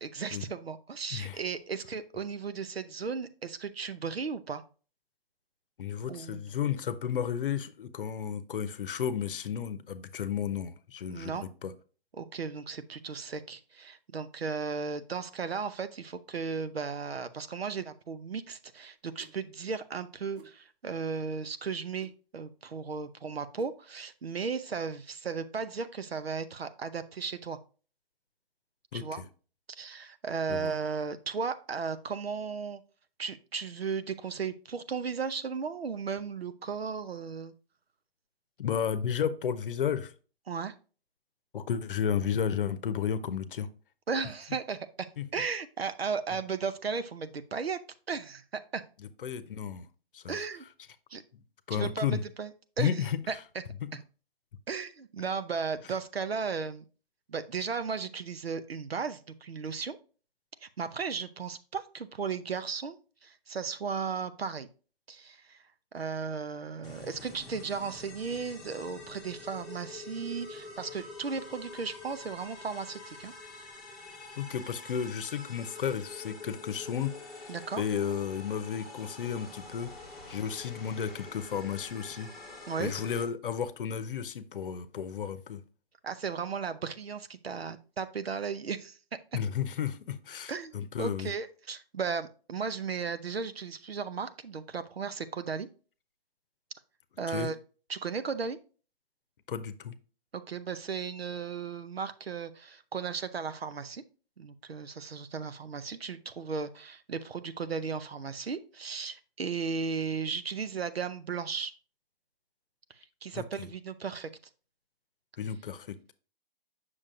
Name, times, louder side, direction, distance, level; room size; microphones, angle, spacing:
voice 1, 0.0-4.6 6.1-6.5 11.1-11.4 12.1-27.6 28.9-29.2 29.7-32.8 33.2-37.5 40.5-40.7 44.1-47.8 48.1-48.8 50.3-50.6 51.1-51.2 51.7-52.5 52.8-52.9 53.3-53.4 53.9-54.0 54.7-56.8 57.3-60.0 60.6-64.7 65.1-65.6 65.9-73.3 77.5-77.8 82.7-82.9 86.0-89.0 90.5-95.7 97.2-97.5 97.9-98.6 100.3-104.0 104.4-111.7 112.9-114.3, right 5 dB, 85° right, 0.8 m, -35 dB
voice 2, 5.8-11.3 11.6-11.7 28.9-29.3 30.5-30.7 38.6-40.1 41.5-43.7 45.2-45.3 49.2-49.9 50.1-50.4 51.7-52.2 52.8-53.2 74.4-79.9 80.3-82.3 82.8-85.6 89.3-91.3 97.3-97.5 99.5-100.0 113.3-113.7 115.4-115.9, left 8 dB, 65° left, 0.8 m, -33 dB
sound 1, 19.2-19.4 20.4-20.6 22.0-22.2 23.6-23.7, right 1 dB, 65° right, 1.2 m, -54 dB
sound 2, 66.8-83.2, left 3 dB, ahead, 0.3 m, -46 dB
7.4 x 6.3 x 2.5 m
figure-of-eight pair, 135°, 30 cm